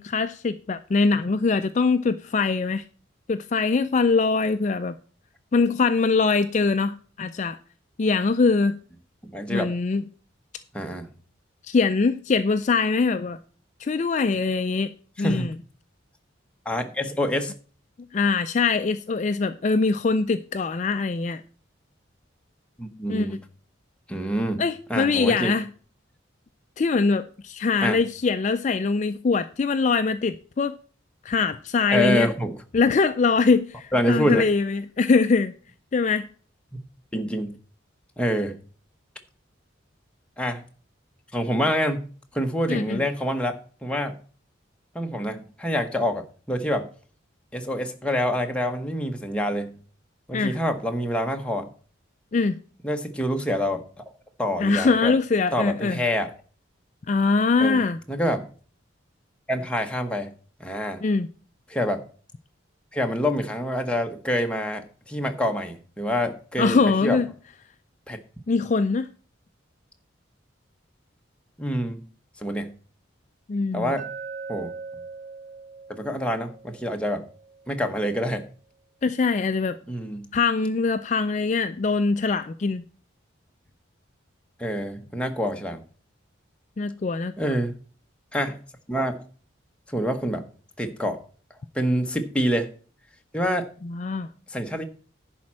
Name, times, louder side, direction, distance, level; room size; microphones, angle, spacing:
voice 1, 0.0-2.8 3.3-5.0 5.5-7.6 8.0-8.8 9.5-10.0 11.6-13.4 13.8-14.9 15.2-15.6 18.1-21.4 23.1-23.3 24.6-25.7 26.8-30.8 31.2-32.3 32.7-35.5 35.9-36.3 42.7-43.0 50.3-50.6 52.3-52.6 54.6-56.0 57.1-58.0 61.0-61.3 66.6-67.3 68.5-69.1 73.5-73.9 79.0-79.8 80.3-82.8 86.8-87.5 93.8-94.3, left 4 dB, 35° left, 0.3 m, -23 dB
voice 2, 9.3-9.7 10.7-11.1 15.2-15.5 16.6-17.5 22.8-23.4 24.1-24.6 24.9-25.5 27.8-28.0 31.9-32.5 33.9-34.4 37.1-37.5 38.2-38.6 40.4-40.6 41.3-42.1 42.3-44.1 44.9-46.9 47.5-49.8 50.3-51.7 52.8-54.0 54.4-55.1 55.5-56.3 57.6-57.8 58.1-58.4 59.5-60.3 60.6-61.0 61.7-62.0 62.9-67.2 68.1-68.2 71.6-72.1 72.4-72.7 73.7-74.1 74.5-74.7 75.9-77.2 77.7-78.4 79.9-80.2 84.6-85.8 87.4-87.7 88.3-88.6 88.9-89.2 89.9-90.5 90.8-91.2 91.7-92.7 93.3-93.7 94.5-94.8, equal, 5° left, 0.9 m, -26 dB
Glass, 74.0-78.1, right 5 dB, 40° right, 0.4 m, -41 dB
10.5 x 4.3 x 7.3 m
head